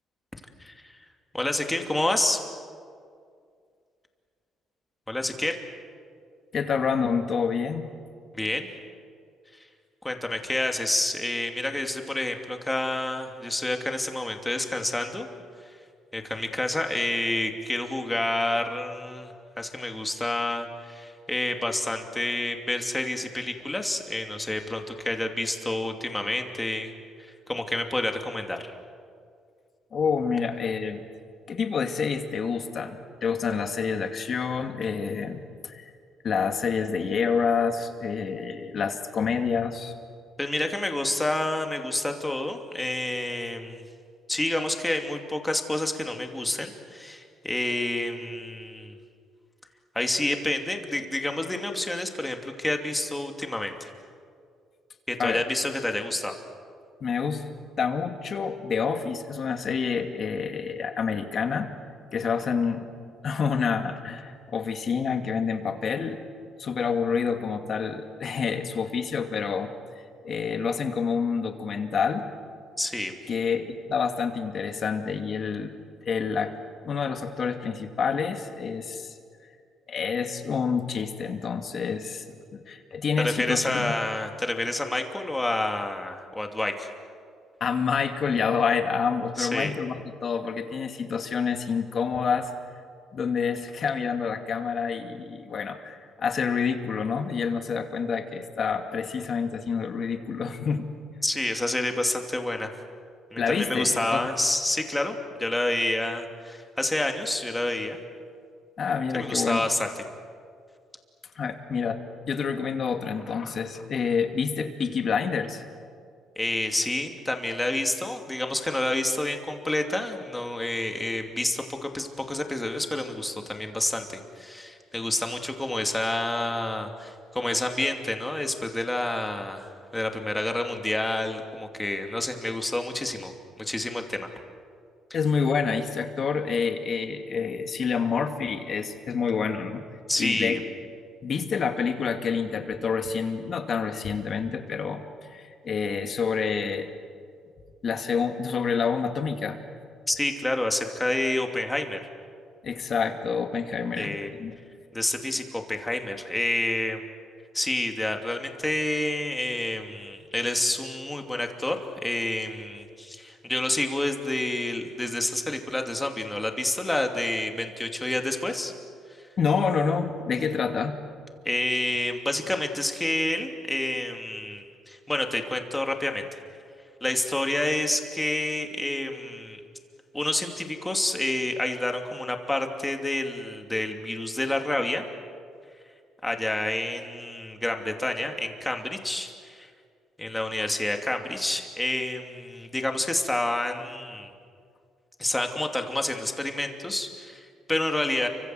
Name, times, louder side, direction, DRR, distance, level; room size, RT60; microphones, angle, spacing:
voice 1, 0.6-0.9 1.3-2.4 5.1-5.6 8.3-8.7 10.0-15.3 16.1-26.9 27.2-28.7 40.4-43.8 44.3-49.0 49.9-53.9 55.1-56.3 72.8-73.1 83.2-86.9 89.4-89.7 101.2-102.7 103.3-108.0 109.1-109.9 116.4-133.3 133.6-134.3 140.1-140.6 150.1-152.0 154.0-154.3 154.9-157.0 157.5-168.7 171.4-176.4 177.0-179.6 180.1-185.0 186.2-189.7 190.2-194.3 195.2-198.3, left 1 dB, 10° left, 4 dB, 2.7 m, -28 dB
voice 2, 6.5-7.9 29.9-31.0 31.5-35.9 36.2-39.9 55.2-55.5 57.0-57.4 57.8-61.7 62.1-62.8 63.2-66.2 66.6-72.3 73.3-75.7 76.0-76.5 76.8-79.1 79.9-82.2 82.5-84.0 87.6-92.5 93.1-100.9 103.4-104.3 108.8-109.7 111.4-112.0 112.3-115.6 135.1-139.8 140.2-140.6 141.2-146.9 147.8-149.6 152.6-154.6 169.4-171.0, left 6 dB, 45° left, 5 dB, 2.5 m, -28 dB
30.0 x 25.0 x 8.0 m, 2.2 s
cardioid pair, 125°, 0 cm